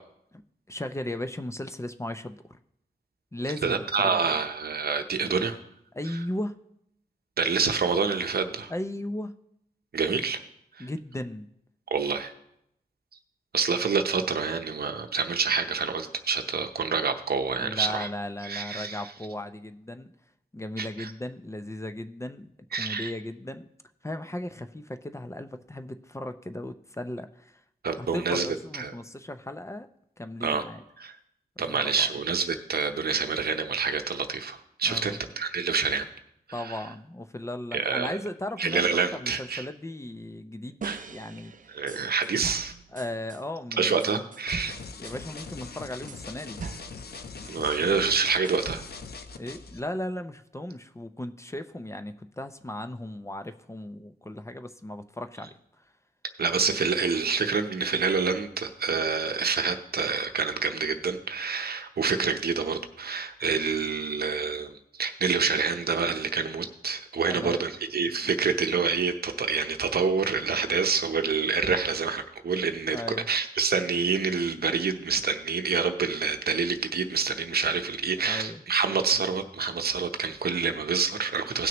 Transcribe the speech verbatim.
شغل يا باشا مسلسل اسمه عايشة الدور، ده لازم ده بتاع تتفرج عليه. آه، دي دنيا. ايوه. ده اللي لسه في رمضان اللي فات ده. ايوه. جميل. جدا. والله. اصل هي فضلت فترة يعني ما بتعملش حاجة، فانا قلت مش هتكون راجعة بقوة يعني لا بصراحة. لا لا لا، راجعة بقوة عادي جدا. جميلة جدا، لذيذة جدا، كوميدية جدا. فاهم، حاجة خفيفة كده على قلبك، تحب تتفرج كده وتتسلى. طب هتطول بمناسبة اصلا، خمستاشر حلقة كاملين اه عادي. طب بس ورا معلش، بعض. بمناسبة دنيا سمير غانم والحاجات اللطيفة، شفت اه انت بتاع اللي في شريان؟ طبعا، وفي الليل انا عايز تعرف ان انا لا لا اتفرجت على لاند. المسلسلات دي جديد يعني. حديث. اه آه، مش من وقتها. يا باشا ممكن نتفرج عليهم السنة دي. آه، يعني أنا ما شفتش الحاجة دي وقتها. ايه لا لا لا، ما شفتهمش وكنت شايفهم يعني، كنت اسمع عنهم وعارفهم وكل حاجة بس ما بتفرجش عليهم. لا بس في ال- الفكرة ان في لالا لاند آه، افيهات آه، كانت جامدة جدا، وفكرة جديدة برضو. ال- آه، نيلي وشريهان ده بقى اللي كان موت. وهنا انا برضه بيجي فكرة اللي هو ايه تط... يعني تطور الأحداث والرحلة زي ما احنا بنقول إن الك- ايوه مستنيين البريد، مستنيين يا رب الدليل الجديد، مستنيين مش عارف الايه. ايوه محمد ثروت محمد ثروت كان كل ما بيظهر أنا كنت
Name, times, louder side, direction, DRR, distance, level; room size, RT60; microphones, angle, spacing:
voice 1, 0.7-2.6 3.3-4.4 5.9-6.6 8.7-9.3 10.8-11.5 17.6-20.1 20.5-22.5 22.8-23.7 24.0-27.6 28.0-29.9 30.2-30.8 31.6-32.1 34.8-35.2 36.5-40.8 41.1-41.5 42.9-44.2 45.0-46.6 49.4-55.6 67.3-67.6 68.2-68.4 72.9-73.3 78.2-78.6, left 1 dB, 15° left, 8 dB, 0.5 m, -36 dB
voice 2, 3.6-5.6 6.1-6.2 7.4-8.7 9.9-10.4 10.8-10.9 11.9-12.3 13.5-18.1 18.4-19.0 20.8-21.1 22.7-23.1 27.8-28.5 28.7-28.9 30.4-30.6 31.0-31.1 31.6-36.0 36.6-36.8 37.7-38.2 38.6-39.6 40.8-41.0 41.7-42.7 43.8-44.8 47.5-48.8 56.4-81.7, right 5 dB, 80° right, 7 dB, 0.8 m, -27 dB
sound 1, 40.8-43.4 44.0-47.9 48.1-49.2, right 5 dB, 55° right, 0.4 m, -42 dB
sound 2, 44.5-49.8, left 4 dB, 80° left, 0.6 m, -42 dB
17.5 x 6.2 x 3.0 m, 0.77 s
wide cardioid pair, 100°, 16 cm